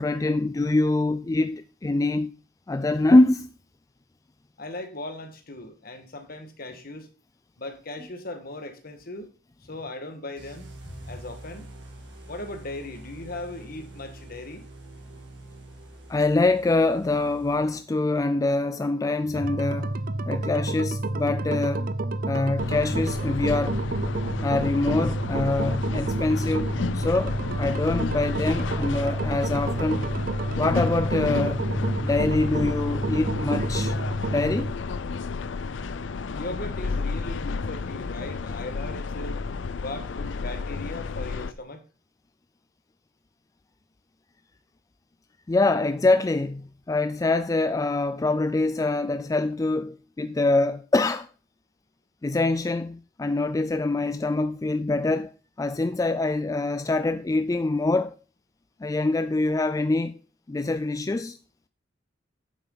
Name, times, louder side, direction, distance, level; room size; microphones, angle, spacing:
voice 1, 0.0-2.3 2.7-3.5 16.1-19.9 20.3-21.9 22.2-23.8 24.4-30.1 30.5-31.6 32.0-33.9 34.3-34.7 45.5-51.3 52.2-55.3 55.6-58.1 58.8-60.2 60.5-61.4, left 2 dB, 20° left, 0.3 m, -24 dB
voice 2, 4.6-7.1 7.6-9.3 9.7-10.7 11.1-11.7 12.3-14.7 36.3-39.4 39.8-41.8, left 2 dB, 55° left, 1.7 m, -38 dB
sound 1, 10.4-18.0, right 2 dB, 70° right, 2.4 m, -45 dB
sound 2, 19.4-34.7, right 2 dB, 50° right, 0.6 m, -29 dB
sound 3, 22.6-41.5, left 4 dB, 80° left, 0.5 m, -32 dB
9.2 x 7.6 x 4.0 m
head